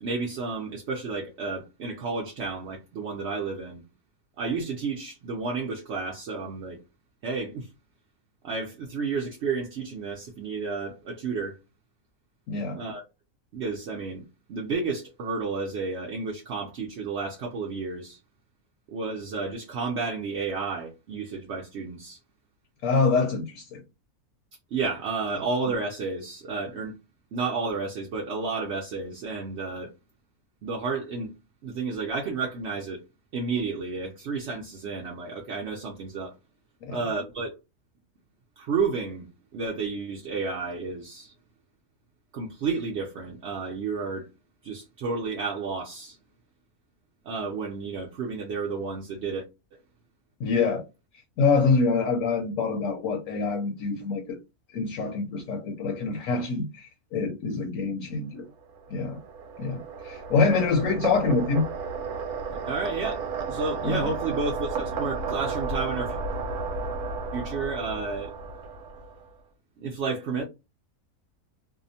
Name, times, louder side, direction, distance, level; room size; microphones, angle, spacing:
voice 1, 0.0-3.8 4.4-6.8 7.2-7.7 8.4-11.5 12.8-13.0 13.5-14.2 14.5-18.2 18.9-22.2 24.7-27.0 27.3-29.9 30.6-31.3 31.6-33.0 33.3-36.3 36.9-37.5 38.6-39.2 39.5-41.3 42.3-44.2 44.6-46.2 47.3-49.4 62.7-63.2 63.5-66.2 67.3-68.3 69.8-70.4, right 4 dB, 60° right, 0.7 m, -31 dB
voice 2, 12.5-12.8 22.8-23.8 36.8-37.0 50.4-50.9 51.4-54.4 54.7-58.5 58.9-59.2 59.6-61.7 63.8-64.1, left 4 dB, 65° left, 0.9 m, -25 dB
sound 1, 58.6-69.3, right 4 dB, 85° right, 1.1 m, -33 dB
2.7 x 2.1 x 2.6 m
omnidirectional pair, 1.6 m